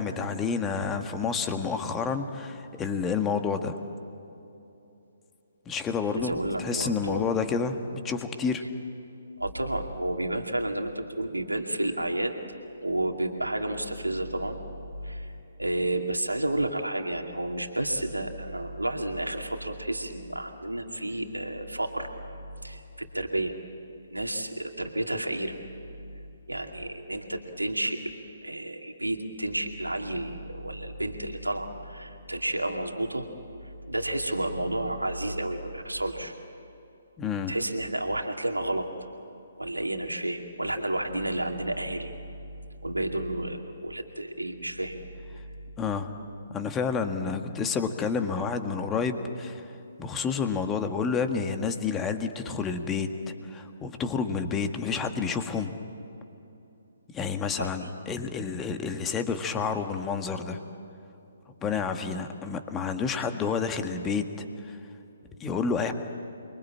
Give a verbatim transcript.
علينا في مصر مؤخرا الموضوع ده، مش كده برضو؟ تحس ان الموضوع ده كده بتشوفه كتير. اه طبعا، هو بيبان فعلا زي ما انت بتقول، بيبان في الاعياد وبيبقى حاجه مستفزه طبعا. آه، بس عايز اقول لك على حاجه، يعني هو مش بس ده، انا ملاحظ ان اخر فتره تحس ان بقى عندنا في آه، فقر في التربيه. ناس تربيتها فقير، يعني ان انت تنشئ آه، بيت، تنشئ العيل ولا البنت اللي طالعه تنشئه مظبوطه، ده تحسه بقى الموضوع عزيز قوي، ما بيحصلش. امم تحس ان لا، هو احنا طلعنا غلط ولا ايه؟ انا مش فاهم، ولا احنا لوحدينا اللي عندنا اهالي والباقي دول ولاد ايه؟ مش فاهم. اه انا فعلا كنت لسه بتكلم مع واحد من قريب بخصوص الموضوع ده، بقول له يا ابني هي الناس دي، العيال دي بتدخل البيت وبتخرج من البيت ومفيش حد بيشوفهم؟ يعني مثلا ال- ال- ال- اللي سابغ شعره بالمنظر ده، ربنا يعافينا، ما ما عندوش حد وهو داخل البيت يقول له اي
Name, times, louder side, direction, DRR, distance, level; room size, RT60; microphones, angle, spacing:
voice 1, 0.0-3.8 5.7-8.6 37.2-37.5 45.8-46.1 46.5-49.6 50.0-55.7 57.1-60.6 61.6-64.8 65.4-65.9, left 5 dB, 15° left, 7 dB, 1.7 m, -29 dB
voice 2, 6.1-7.3 9.4-12.3 12.8-14.6 15.0-15.3 15.6-22.1 22.6-23.5 24.1-25.6 26.5-28.0 28.4-33.3 33.9-36.3 37.5-38.9 39.6-42.1 42.8-45.0 57.6-57.7, right 1 dB, 90° right, 3 dB, 2.4 m, -31 dB
29.0 x 23.5 x 8.7 m, 2.9 s
figure-of-eight pair, 135°, 0 cm